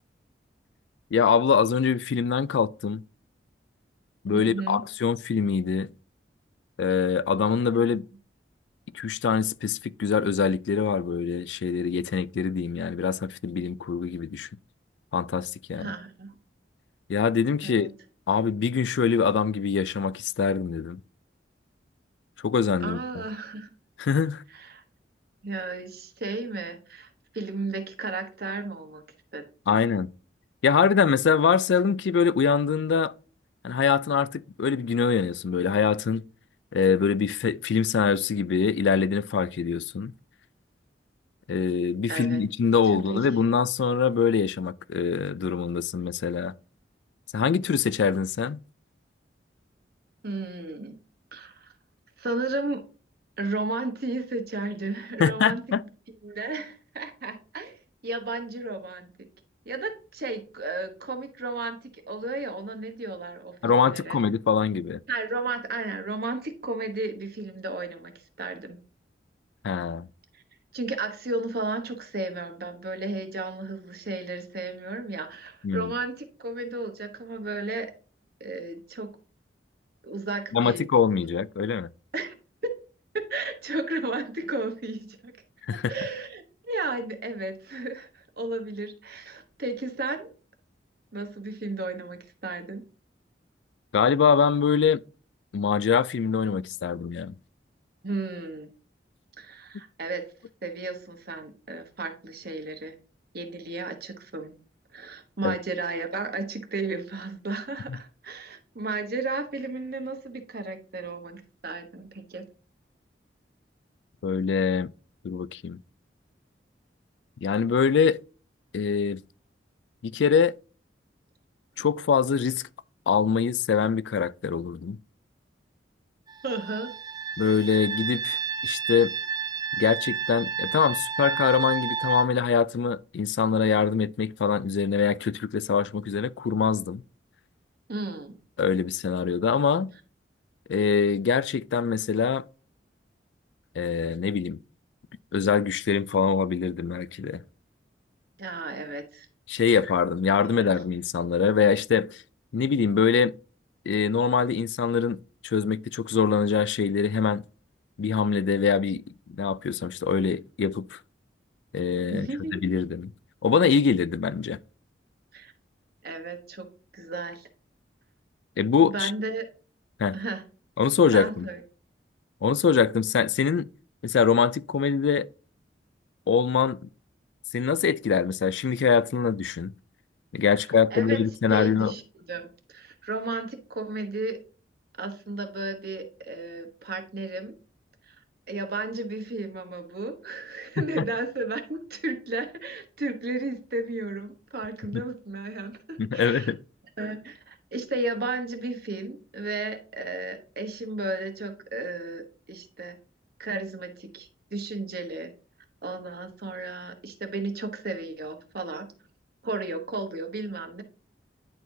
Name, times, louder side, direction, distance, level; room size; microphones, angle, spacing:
voice 1, 1.1-3.0 4.2-5.9 6.8-8.1 8.9-14.5 15.1-15.9 17.1-17.9 18.3-21.0 22.4-23.0 24.0-24.4 29.7-30.1 30.6-33.1 33.6-36.2 36.7-40.1 41.5-46.5 47.3-48.6 55.2-55.8 63.6-65.0 69.6-70.1 75.6-75.9 80.5-81.9 85.7-85.9 93.9-95.0 95.5-97.3 105.4-105.6 114.2-114.9 115.2-115.8 117.4-118.2 118.7-119.2 120.0-120.5 121.8-122.6 123.1-125.0 127.4-129.1 129.8-137.0 138.6-139.9 140.7-142.4 143.8-144.6 145.3-147.4 149.5-152.2 152.5-153.3 153.9-155.2 155.4-157.4 158.0-159.0 159.3-161.0 161.7-163.1 163.4-164.6 168.6-169.1 170.0-170.2 170.8-171.5 172.4-173.7 174.0-175.3 176.3-176.8 177.5-179.7 180.3-181.9 194.9-195.0 196.0-196.6, left 6 dB, 80° left, 0.3 m, -24 dB
voice 2, 4.3-4.8 15.8-16.3 17.6-17.9 22.8-23.7 24.5-24.8 25.4-29.0 29.3-29.8 42.1-42.4 42.9-43.3 50.2-50.9 51.3-51.7 52.2-52.8 53.4-55.6 56.2-57.8 58.0-59.3 59.6-64.2 65.1-68.1 68.4-68.8 70.7-77.9 78.4-79.1 80.0-80.8 82.1-82.3 82.6-82.7 83.1-85.3 85.7-90.3 91.1-92.8 98.0-98.7 99.4-100.2 100.6-102.9 103.3-104.5 104.9-112.4 126.4-126.9 137.9-138.3 148.4-149.3 150.4-150.7 162.1-162.6 165.3-165.5 166.0-166.7 166.9-167.5 168.8-169.4 170.1-170.4 171.1-171.6 180.9-181.2 181.5-184.4 185.0-187.5 188.1-188.2 188.5-196.5 197.0-203.0 203.4-205.3 205.8-208.9 209.4-210.8, right 3 dB, 60° right, 1.2 m, -33 dB
sound 1, 126.3-132.2, right 6 dB, 25° right, 0.5 m, -31 dB
10.0 x 4.6 x 2.7 m
head